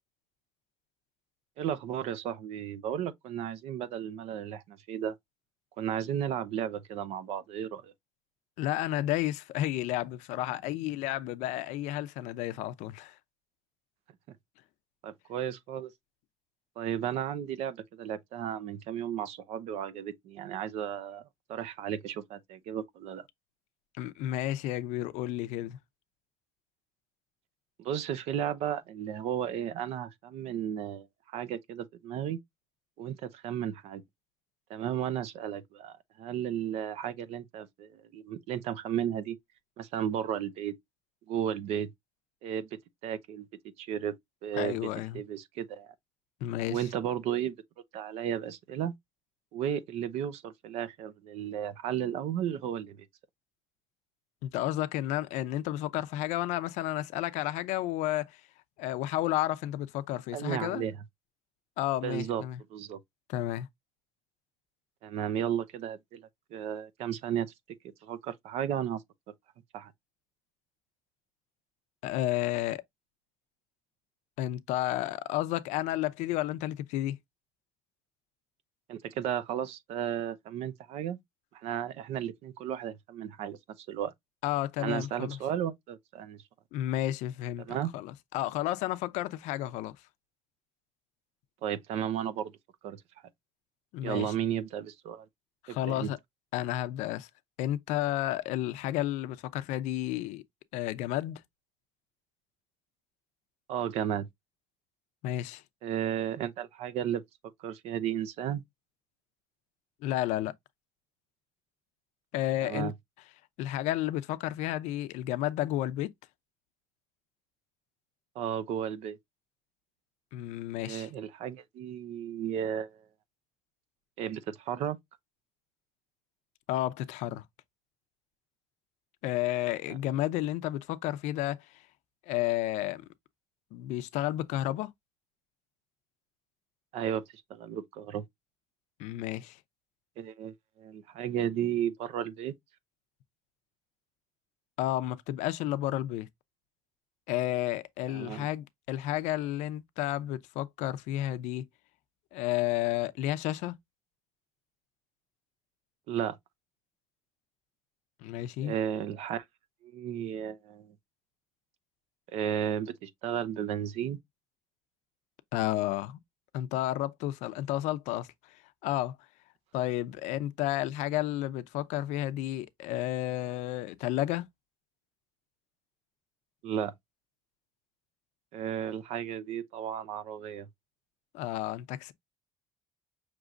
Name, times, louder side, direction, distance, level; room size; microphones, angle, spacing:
voice 1, 1.6-5.1 5.8-7.9 15.0-15.9 16.8-21.2 21.5-23.2 27.8-32.4 33.0-34.0 34.7-39.4 39.8-40.7 41.3-41.9 42.4-43.5 43.8-44.1 44.4-44.9 45.1-45.9 46.7-47.6 47.9-48.9 49.5-53.1 60.3-61.0 62.0-62.4 62.7-63.0 65.0-67.5 68.0-69.0 69.7-69.9 78.9-81.2 81.5-84.1 84.8-86.4 87.7-87.9 91.6-92.5 92.8-93.0 94.0-95.3 95.7-96.1 103.7-104.3 105.8-107.2 107.6-108.6 112.6-112.9 118.4-119.2 120.8-123.0 124.2-125.0 136.9-137.2 137.5-138.2 140.2-142.5 148.1-148.5 156.1-156.4 158.6-159.4 159.8-161.0 162.3-164.2 176.6-176.9 178.5-180.7, right 9 dB, 60° right, 0.6 m, -34 dB
voice 2, 8.6-13.1 24.0-25.8 44.5-45.2 46.4-46.8 54.4-58.4 58.8-60.8 61.8-62.6 63.3-63.7 72.0-72.8 74.4-77.2 84.4-85.4 86.7-89.9 93.9-94.3 95.6-96.2 96.5-97.3 97.6-100.4 100.7-101.4 105.2-105.6 110.0-110.5 112.3-112.9 113.6-116.1 120.3-121.1 126.7-127.4 129.2-131.7 132.3-133.0 133.7-134.9 139.0-139.6 144.8-146.3 147.3-151.6 152.3-153.7 158.2-158.7 165.5-166.2 166.5-168.3 168.8-169.2 169.7-174.5 181.3-182.1, left 14 dB, 75° left, 0.5 m, -31 dB
6.1 x 3.0 x 2.5 m
cardioid pair, 170°, 12 cm